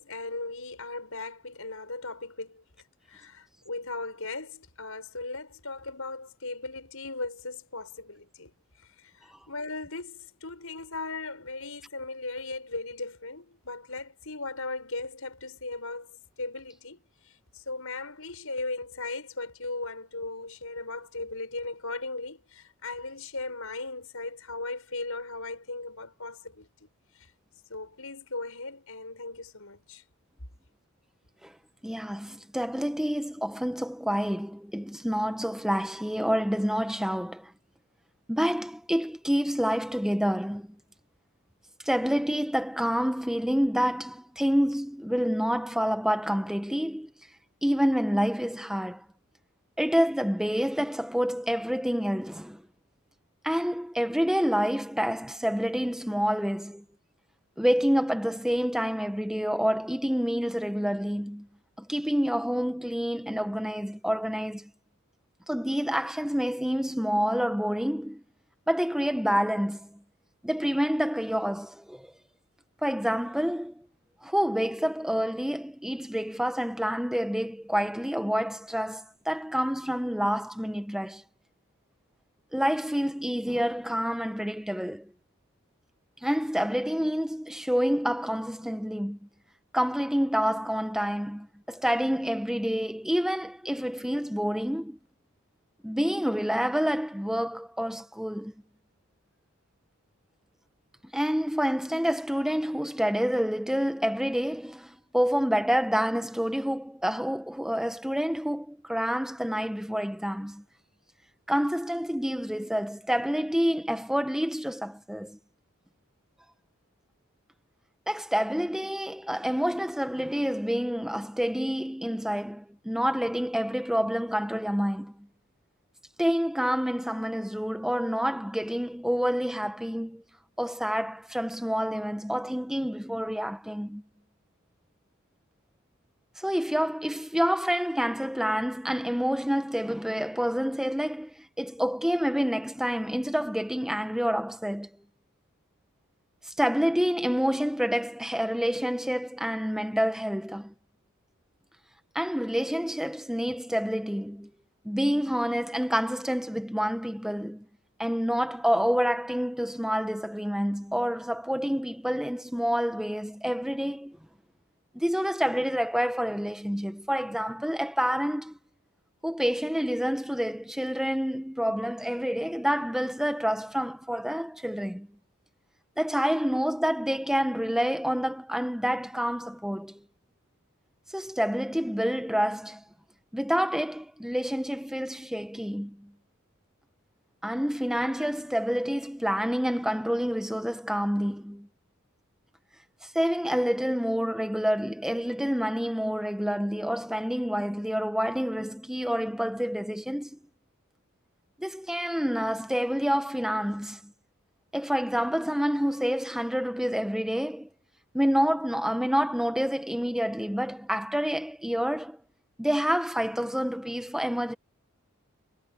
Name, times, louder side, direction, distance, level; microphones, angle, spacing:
voice 1, 0.0-2.6 3.1-8.5 9.0-26.9 27.2-27.3 27.7-30.0, left 3 dB, 70° left, 7.5 m, -37 dB
voice 2, 31.8-37.5 38.3-40.7 41.8-47.1 47.6-49.0 49.8-52.6 53.4-56.8 57.6-61.5 61.8-64.7 65.5-68.2 68.7-70.0 70.4-72.1 72.8-73.8 74.2-81.2 82.5-85.1 86.2-89.3 89.7-95.0 95.8-98.5 101.1-110.6 111.5-115.4 118.1-125.3 126.2-130.2 130.6-134.0 136.4-144.9 146.5-150.7 152.1-154.5 154.8-157.7 158.0-164.2 164.9-168.6 169.2-175.1 176.0-180.0 181.1-182.8 183.3-186.1 187.4-191.7 193.1-200.4 201.6-204.1 204.7-207.7 208.1-212.2 212.6-214.5, equal, ahead, 1.5 m, -28 dB
head